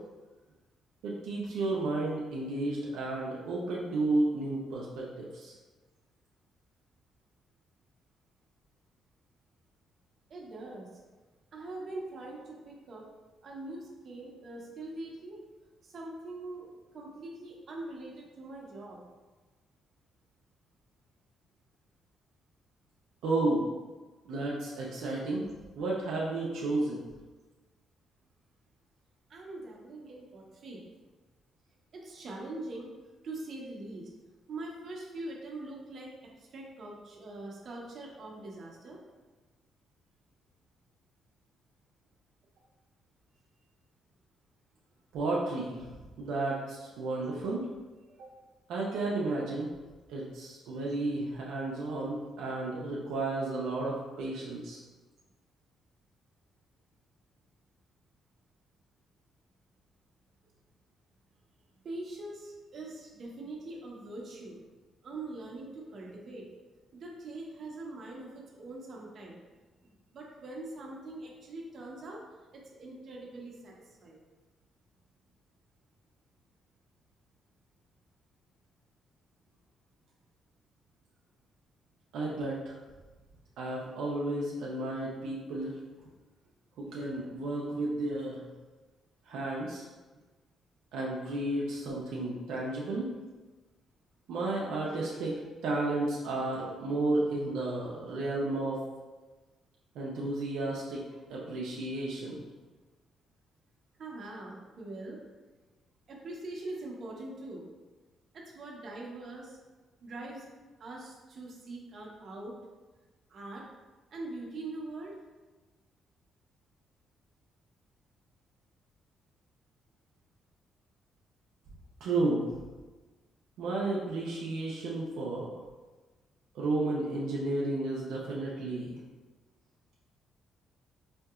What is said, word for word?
It keeps your mind engaged and open to new perspectives. It does. I have been trying to pick up a new skill, uh, skill lately, something completely unrelated to my job. Oh, that's exciting. What have you chosen? I'm dabbling in pottery. It's challenging to say the least. My first few attempts looked like abstract culture, uh, sculpture of disaster. Pottery. That's wonderful. I can imagine it's very hands on and requires a lot of patience. Patience is definitely a virtue I'm learning to cultivate. The clay has a mind of its own sometimes, but when something actually turns out, it's incredibly satisfying. I bet I've always admired people who can work with their hands and create something tangible. My artistic talents are more in the realm of enthusiastic appreciation. Haha, well, appreciation is important too. It's what diverse drives us to seek out, out art and beauty in the world. True, my appreciation for Roman engineering is definitely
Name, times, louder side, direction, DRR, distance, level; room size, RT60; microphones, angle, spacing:
voice 1, 1.0-5.5 23.2-23.7 24.2-27.1 45.1-47.7 48.2-48.3 48.7-49.7 50.1-54.8 82.1-82.8 83.6-85.8 86.8-88.5 89.2-89.9 90.9-93.1 94.3-98.8 99.9-102.4 122.0-122.6 123.6-125.6 126.5-129.0, right 2 dB, 85° right, -4 dB, 0.5 m, -32 dB
voice 2, 10.3-11.0 11.5-13.1 13.4-15.4 15.8-19.0 29.3-30.8 31.9-32.9 33.2-34.1 34.5-36.1 36.4-39.0 61.8-64.6 65.0-66.5 66.9-69.4 69.8-72.2 72.5-74.2 104.0-105.2 106.1-107.6 108.3-109.6 110.0-110.5 110.8-112.5 113.3-113.6 114.1-115.1, right 2 dB, 55° right, -2 dB, 0.8 m, -43 dB
4.3 x 2.8 x 2.4 m, 1.2 s
cardioid pair, 90°, 0 cm